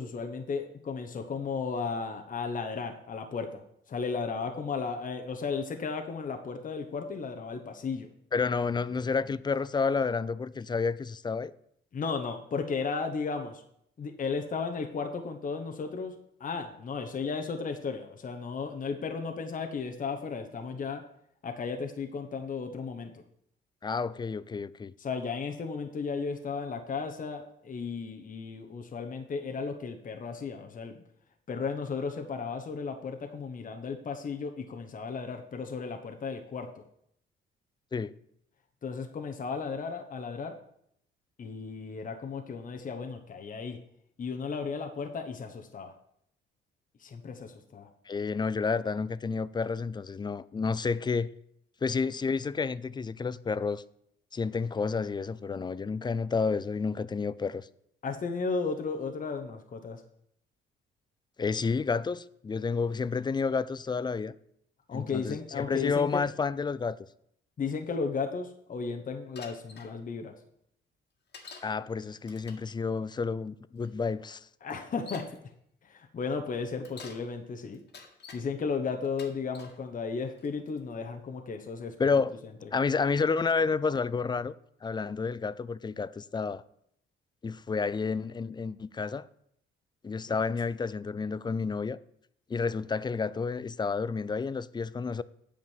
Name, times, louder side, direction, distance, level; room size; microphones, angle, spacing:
voice 1, 0.0-3.6 3.9-8.1 11.9-13.6 14.0-21.0 21.4-23.1 25.0-31.0 31.5-36.7 38.8-40.5 41.4-43.8 44.2-45.9 47.0-47.9 58.0-60.0 64.9-66.2 67.6-70.3 74.6-75.3 75.9-77.8 78.3-82.0 90.3-90.4, left 5 dB, 40° left, 1.0 m, -34 dB
voice 2, 8.3-11.5 23.8-24.9 37.9-38.1 48.1-51.3 51.8-53.8 54.3-57.7 61.4-64.3 64.9-67.0 71.6-74.5 82.0-82.4 82.7-84.6 84.8-86.6 87.4-89.3 90.0-92.0 92.5-95.2, left 5 dB, 20° left, 0.4 m, -30 dB
Bicycle, 69.4-69.9 71.3-71.7 72.2-72.7 73.8-73.9 74.7-75.4 76.7-77.3 77.7-78.4 79.0-79.8 80.4-80.8, left 5 dB, 55° left, 1.7 m, -48 dB
8.1 x 5.1 x 7.3 m
cardioid pair, 85°, 21 cm